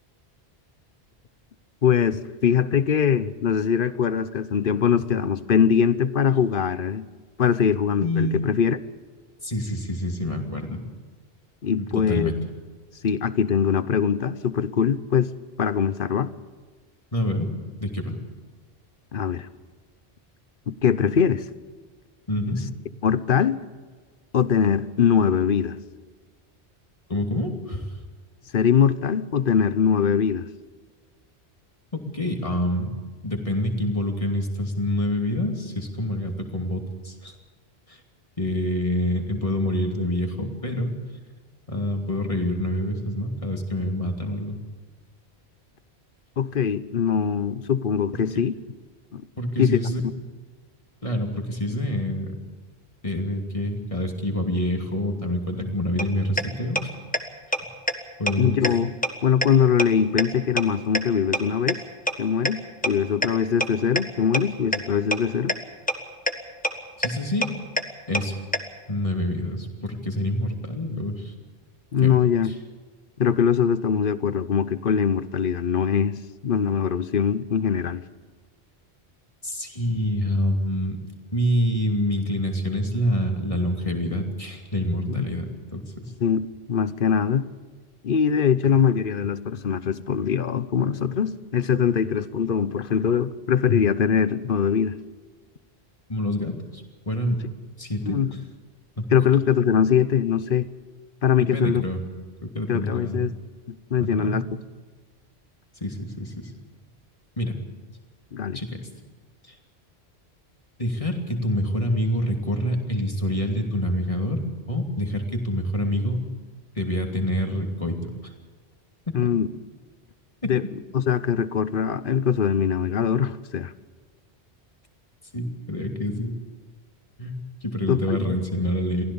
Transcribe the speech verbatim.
Pues fíjate que, no sé si recuerdas que hace un tiempo nos quedamos pendiente para jugar, para seguir jugando el que Y prefiere. sí, sí, sí, sí, sí, me acuerdo. Y pues, Totalmente. sí, aquí tengo una pregunta súper cool, pues para comenzar, ¿va? A ver, ¿de qué va? A ver, ¿qué prefieres? Ujú. ¿Ser ¿Inmortal o tener nueve vidas? ¿Cómo, cómo? ¿Ser inmortal o tener nueve vidas? Ok, am, depende que involucren estas nueve vidas. Si es como el gato con botas, eh, puedo morir de viejo, pero ah, puedo revivir nueve veces, ¿no? Cada vez que me matan o algo. Ok, no, supongo que sí. Porque si Quisiera. es de, claro, porque si es de, de, de que cada vez que iba viejo también cuenta como una vida y me reseteo, Yo, pues bueno, cuando lo leí pensé que era más como que vives una vez, te mueres, vives otra vez desde cero, te mueres, vives otra vez desde cero. si es así, eso, nueve vidas, porque ser inmortal, uff, No, feo. ya. Creo que los dos estamos de acuerdo, como que con la inmortalidad no es, no es la mejor opción en general. Sí, am, mi, mi inclinación es la, la longevidad que la inmortalidad, entonces. Sí, más que nada. Y de hecho la mayoría de las personas respondió como nosotros. El setenta y tres punto uno por ciento preferiría tener nueve vidas. Como los gatos, Sí. fueran siete. Bueno, creo que los gatos eran siete, no sé. Para mí que Depende, solo, creo, creo que creo que a depende la... veces mencionan Ajá, las cosas. sí, sí, sí, sí, sí. Mira, Dale. checa esto. Dejar que tu mejor amigo recorra el historial de tu navegador o dejar que tu mejor amigo te vea tener coito. Mm, de, o sea, que recorra el coso de mi navegador. O sea, Sí, creo que sí. Qué pregunta más total. rancia, no la leí.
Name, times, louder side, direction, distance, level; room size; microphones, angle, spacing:
voice 1, 1.8-7.1 7.4-8.8 11.6-12.3 13.0-15.3 15.6-16.3 19.1-19.5 20.7-21.4 23.0-23.6 24.3-25.8 28.5-30.4 46.4-48.5 49.1-49.2 49.6-49.8 58.4-58.9 59.2-61.8 62.2-65.5 71.9-72.6 73.2-78.0 85.2-85.3 86.2-87.4 88.0-95.0 98.0-98.3 99.1-100.7 101.2-101.8 102.7-103.3 103.7-104.4 108.3-108.6 119.1-119.5 120.4-120.6 120.9-123.7 127.9-128.2, left 7 dB, 55° left, 1.0 m, -22 dB
voice 2, 8.0-8.4 9.4-10.8 11.8-12.4 17.1-17.5 17.8-18.2 22.3-22.6 27.1-27.9 31.9-32.9 33.2-37.3 37.9-38.0 38.4-41.0 41.7-44.6 49.4-50.0 51.0-52.3 53.0-56.9 58.2-58.6 67.0-67.5 68.1-68.3 68.9-71.3 72.0-72.2 72.4-72.5 79.4-81.0 81.3-86.1 96.1-97.4 97.8-98.4 99.0-99.1 101.5-102.0 102.4-103.3 104.0-104.4 105.8-106.5 107.4-107.6 108.5-108.8 109.4-109.6 110.8-114.4 114.7-116.3 116.7-118.3 125.3-126.4 127.2-129.0, left 1 dB, 30° left, 2.8 m, -27 dB
sound 1, 56.0-56.1 56.4-56.5 56.8-56.9 57.1-57.2 57.5-57.6 57.9-58.0 58.3-58.4 58.6-58.7 59.0-59.1 59.4-59.5 59.8-59.9 60.2-60.3 60.6-60.7 60.9-61.0 61.3-61.4 61.7-61.8 62.1-62.2 62.5-62.6 62.8-62.9 63.2-63.3 63.6-63.7 64.0-64.1 64.3-64.4 64.7-64.8 65.1-65.2 65.5-65.6 65.9-66.0 66.3-66.4 66.6-66.7 67.0-67.1 67.4-67.5 67.8-67.9 68.1-68.2 68.5-68.6, equal, 10° left, 1.4 m, -22 dB
23.5 x 16.0 x 7.1 m
omnidirectional pair, 1.1 m